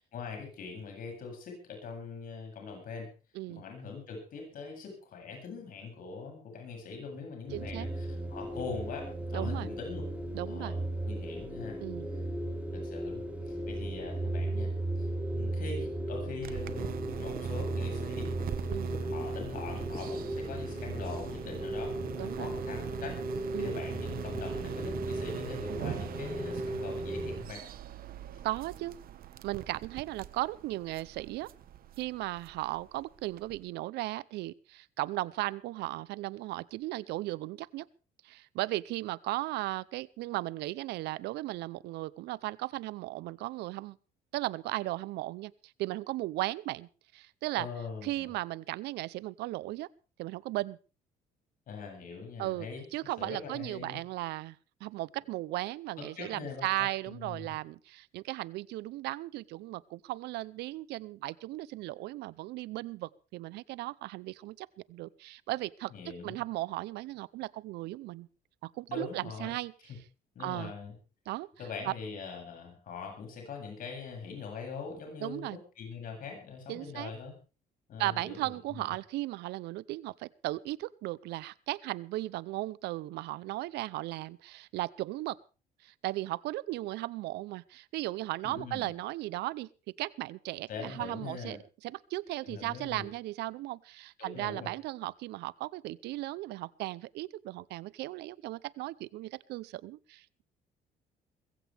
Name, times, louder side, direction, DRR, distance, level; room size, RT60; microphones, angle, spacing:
voice 1, 0.1-3.1 3.5-10.0 10.5-11.8 12.7-14.7 15.0-27.6 47.6-48.4 51.7-52.9 53.2-54.0 56.0-57.5 65.9-66.4 68.9-69.5 70.3-70.9 71.6-77.3 77.9-78.9 88.4-88.9 90.7-91.6 92.4-93.1 94.2-94.7, left 5 dB, 55° left, 2 dB, 7.7 m, -42 dB
sound 1, 7.5-27.4, right 1 dB, 10° right, 3.8 m, -36 dB
voice 2, 7.5-7.9 9.3-9.7 10.3-10.7 11.8-12.1 18.7-19.0 22.2-22.5 23.5-23.8 28.4-29.0 29.4-31.5 32.0-37.9 38.2-44.0 44.3-47.7 48.0-49.9 50.2-50.8 52.4-65.9 66.2-68.3 68.6-69.7 70.4-70.7 71.3-71.5 71.9-72.0 75.2-75.6 76.7-77.1 78.0-85.4 85.8-89.7 90.0-91.6 91.8-100.4, right 18 dB, 80° right, 20 dB, 0.7 m, -36 dB
sound 2, 14.8-14.9 15.3-26.0, left 4 dB, 25° left, 2.3 m, -52 dB
sound 3, 16.4-33.6, right 11 dB, 60° right, 1.2 m, -42 dB
22.0 x 15.5 x 3.5 m, 0.34 s
cardioid pair, 110°, 17 cm